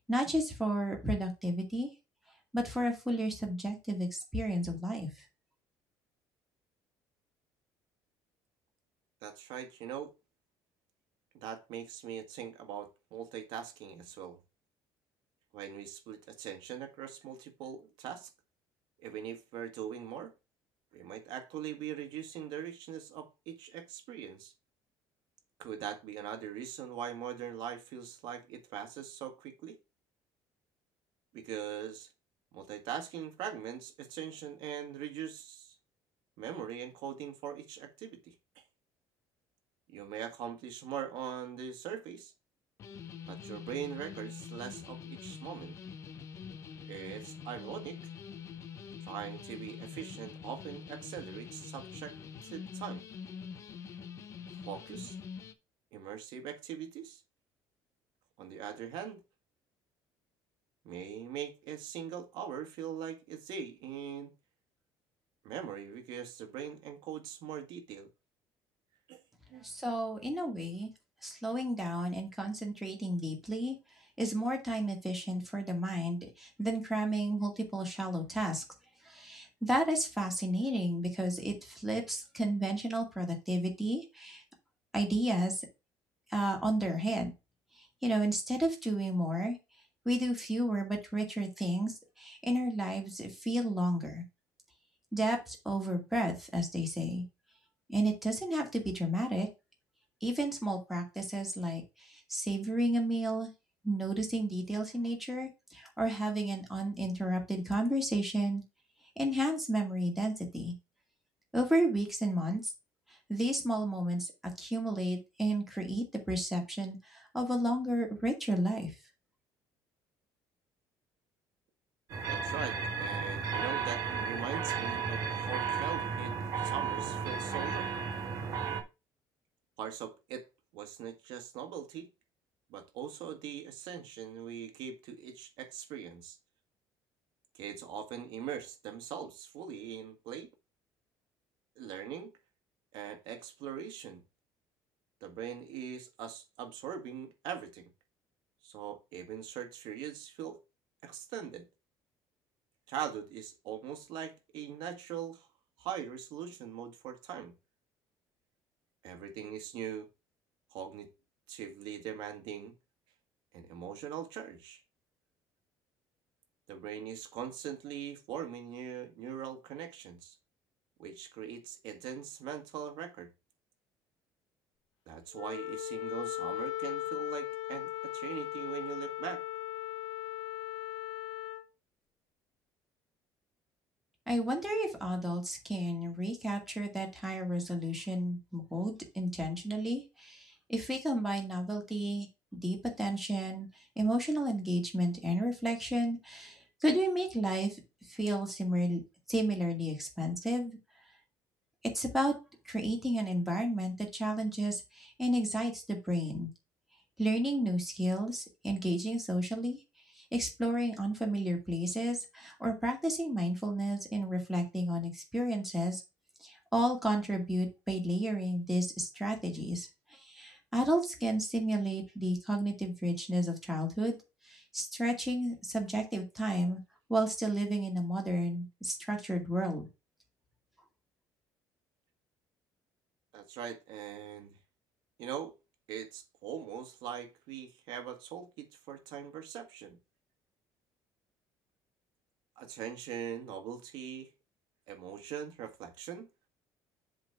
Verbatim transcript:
not just for productivity, but for a fuller subjective experience of life. That's right, you know, that makes me think about multitasking as well. When we split attention across multiple tasks, even if we're doing more, we might actually be reducing the richness of each experience. Could that be another reason why modern life feels like it passes so quickly? Because multitasking fragments attention and reduces memory encoding for each activity. You may accomplish more on the surface, but your brain records less of each moment. It's ironic. Trying to be efficient often accelerates subjective time, focus, immersive activities. On the other hand, may make a single hour feel like a day in memory because the brain encodes more detail. So, in a way, slowing down and concentrating deeply is more time efficient for the mind than cramming multiple shallow tasks. That is fascinating because it flips conventional productivity ideas uh, on their head. You know, instead of doing more, we do fewer but richer things, and our lives feel longer. Depth over breadth, as they say. And it doesn't have to be dramatic. Even small practices like savoring a meal, noticing details in nature, or having an uninterrupted conversation enhance memory density. Over weeks and months, these small moments accumulate and create the perception of a longer, richer life. That's right, and you know that reminds me of how childhood summers felt so long. Parts of it was not just novelty, but also the attention we gave to each experience. Kids often immerse themselves fully in play, learning, and exploration. The brain is as absorbing everything, so even short periods feel extended. Childhood is almost like a natural high resolution mode for time. Everything is new, cognitively demanding, and emotional charge. The brain is constantly forming new neural connections, which creates a dense mental record. That's why a single summer can feel like an eternity when you look back. I wonder if adults can recapture that higher resolution mode intentionally if we combine novelty, deep attention, emotional engagement, and reflection. Could we make life feel similar, similarly expansive? It's about creating an environment that challenges and excites the brain, learning new skills, engaging socially, exploring unfamiliar places, or practicing mindfulness and reflecting on experiences all contribute by layering these strategies. Adults can simulate the cognitive richness of childhood, stretching subjective time while still living in a modern, structured world. That's right, and you know, it's almost like we have a toolkit for time perception: attention, novelty, emotion, reflection.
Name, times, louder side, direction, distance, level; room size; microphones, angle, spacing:
voice 1, 0.1-1.9 2.5-5.1 69.6-70.9 71.2-73.8 74.2-78.6 79.1-84.4 84.9-85.6 86.3-87.3 88.0-89.6 90.1-94.2 95.1-97.2 97.9-99.5 100.2-103.5 103.8-108.6 109.2-110.7 111.5-112.7 113.3-114.3 114.6-118.9 184.3-192.3 192.5-193.7 194.0-197.8 198.1-199.0 199.3-200.8 201.9-202.3 202.7-206.5 207.2-209.8 210.2-216.0 216.4-224.2 224.5-226.8 227.1-229.9, right 1 dB, 5° right, 2.2 m, -32 dB
voice 2, 9.2-10.1 11.4-14.4 15.5-18.3 19.0-20.3 20.9-24.5 25.6-29.8 31.3-32.1 32.5-35.7 36.4-38.6 39.9-42.3 43.3-45.7 46.8-48.0 49.0-52.2 52.4-53.0 54.7-55.2 55.9-57.2 58.4-59.2 60.8-64.3 65.4-68.1 69.1-69.2 69.5-69.7 122.3-126.4 126.6-127.9 129.8-130.5 130.7-132.1 132.7-136.4 137.5-140.5 141.7-142.3 142.9-144.2 145.2-147.9 148.6-150.6 151.0-151.7 152.9-155.5 155.8-157.5 159.0-160.1 160.7-161.1 161.5-162.7 163.5-164.8 166.7-170.4 171.0-173.3 175.1-179.4 233.3-234.6 235.2-235.5 235.9-240.0 242.6-244.3 244.9-246.3, right 9 dB, 70° right, 1.8 m, -42 dB
sound 1, 42.8-55.5, left 7 dB, 40° left, 0.7 m, -45 dB
sound 2, 122.1-128.8, right 6 dB, 45° right, 2.0 m, -34 dB
Wind instrument woodwind instrument, 175.3-181.6, left 17 dB, 75° left, 1.3 m, -38 dB
7.6 x 4.1 x 5.8 m
cardioid pair, 165°, 8 cm